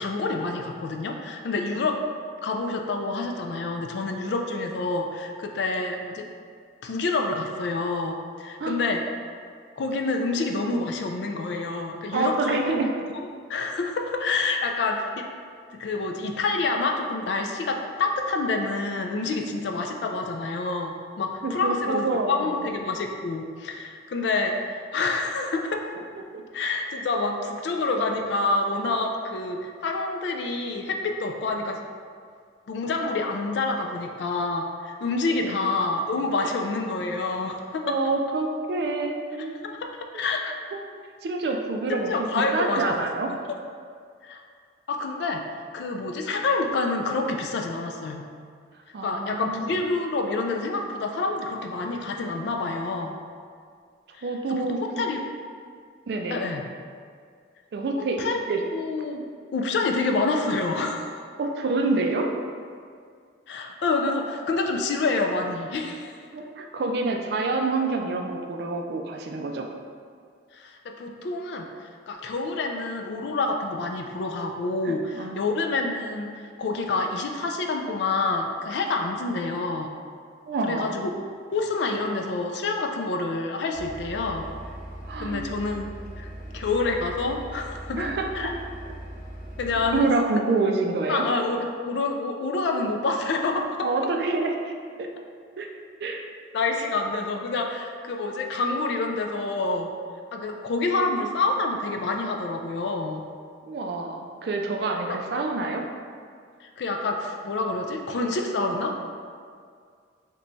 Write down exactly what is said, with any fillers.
단거리 많이 갔거든요. 근데 유럽 가 보셨다고 하셨잖아요. 근데 저는 유럽 중에서 그때 뭐지? 북유럽을 갔어요. 근데 거기는 음식이 너무 맛이 없는 거예요. 그 아, 유럽 그래. 중에서도 약간 이 그 뭐지? 이탈리아나 쪼끔 날씨가 따뜻한 데는 음식이 진짜 맛있다고 하잖아요. 막 그쵸. 프랑스도 빵 맞아요. 되게 맛있고. 근데 진짜 막 북쪽으로 가니까 워낙 그 땅들이 햇빛도 없고 하니까 농작물이 안 자라다 보니까 음식이 다 너무 맛이 없는 거예요. 어 어떡해. 심지어 북유럽 심지어 막 과일도 비싸지 맛이 않아요? 없었어요. 아 근데 그 뭐지? 생활 물가는 그렇게 비싸진 않았어요. 그러니까 약간 아. 북유럽 이런 데는 생각보다 사람들이 그렇게 많이 가진 않나 봐요. 그래서 보통 저도 호텔이 네네. 예예. 네 호텔 네. 호텔도 옵션이 되게 많았어요. 어 좋은데요? 예 그래서 근데 좀 지루해요 많이. 거기는 자연 환경 이런 거 보려고 가시는 거죠? 근데 보통은 그러니까 겨울에는 오로라 같은 거 많이 보러 가고 여름에는 거기가 이십사 시간 동안 그 해가 안 진대요. 그래 우와. 가지고 호수나 이런 데서 수영 같은 거를 할 수 있대요. 근데 저는 겨울에 가서 그냥 오로라 보고 오신 아 거예요? 아 오로 오로 오 오로라는 못 봤어요. 어떡해. 날씨가 안 돼서 그냥 그 뭐지? 강물 이런 데서 아 그 거기 사람들 사우나도 되게 많이 가더라고요. 우와. 그 저거 안에 다 사우나요? 그 약간 뭐라 그러지? 건식 사우나?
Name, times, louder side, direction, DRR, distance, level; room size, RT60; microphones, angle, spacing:
voice 1, 0.0-2.0 2.4-6.3 6.8-9.0 9.8-12.9 13.5-15.3 15.7-25.8 26.5-31.8 32.7-38.0 39.6-40.6 41.9-43.4 44.2-44.4 44.9-45.4 45.7-48.2 49.0-53.2 54.1-55.3 56.3-56.6 58.2-58.4 58.7-59.2 59.5-61.1 63.5-66.2 70.5-76.3 76.6-79.9 80.6-81.1 81.5-84.5 85.2-86.3 86.5-88.5 89.6-90.1 91.1-93.7 96.5-99.9 100.3-103.2 105.1-105.2 106.6-109.0, left 3 dB, 65° left, 3 dB, 0.3 m, -27 dB
voice 2, 8.6-8.9 12.1-12.9 21.4-22.7 26.3-26.4 35.4-35.6 37.8-39.6 41.2-42.3 42.5-43.3 48.9-49.6 54.2-54.8 56.1-56.5 57.7-58.6 61.4-62.3 66.3-69.7 74.8-75.5 80.5-81.0 85.0-85.4 87.9-88.5 89.8-91.2 93.8-94.5 95.0-95.1 95.6-95.7 96.0-96.2 103.6-105.8, right 3 dB, 55° right, 3 dB, 0.3 m, -27 dB
sound 1, 83.7-90.0, right 1 dB, 15° left, 1.0 m, -40 dB
3.0 x 2.2 x 3.9 m, 2.1 s
head